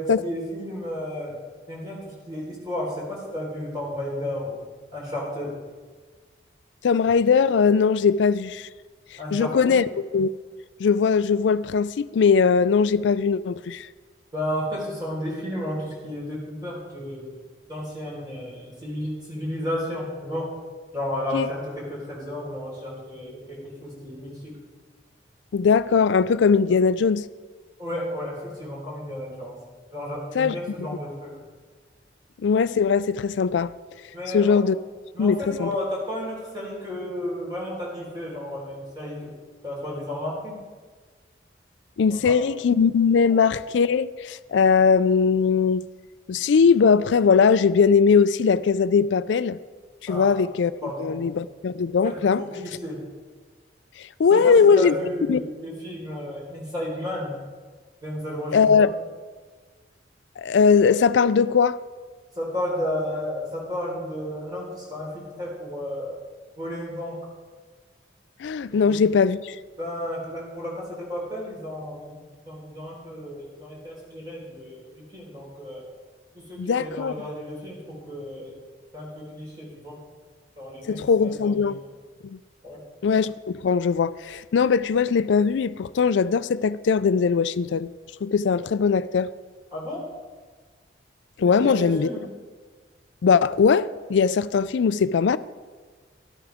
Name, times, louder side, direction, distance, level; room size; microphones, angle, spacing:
voice 1, 0.0-1.4 1.7-4.6 4.9-5.5 9.2-9.7 14.3-17.4 17.7-20.5 20.9-24.5 26.7-26.8 27.8-29.6 29.9-31.3 34.1-34.6 35.1-39.3 39.6-40.5 43.2-43.3 50.1-50.4 50.8-51.2 52.0-53.0 54.3-57.4 58.0-58.9 62.3-66.2 66.6-67.2 68.7-69.1 69.8-72.2 72.5-75.8 76.3-78.6 78.9-80.0 80.6-81.7 82.6-82.8 89.7-90.0 91.4-92.2, left 1 dB, 20° right, 4.1 m, -32 dB
voice 2, 6.8-8.7 9.3-9.8 10.1-10.3 10.8-13.9 21.3-21.5 25.5-27.2 30.4-30.5 32.4-33.7 34.3-34.8 35.2-35.7 42.0-45.8 46.3-49.6 50.0-50.7 51.0-52.4 54.0-54.9 55.3-55.4 58.5-58.9 60.4-61.8 68.4-69.6 76.6-77.1 80.9-81.8 82.2-82.4 83.0-87.9 88.2-89.3 91.4-92.1 93.2-95.4, left 5 dB, 75° left, 0.4 m, -20 dB
13.0 x 12.5 x 3.5 m
head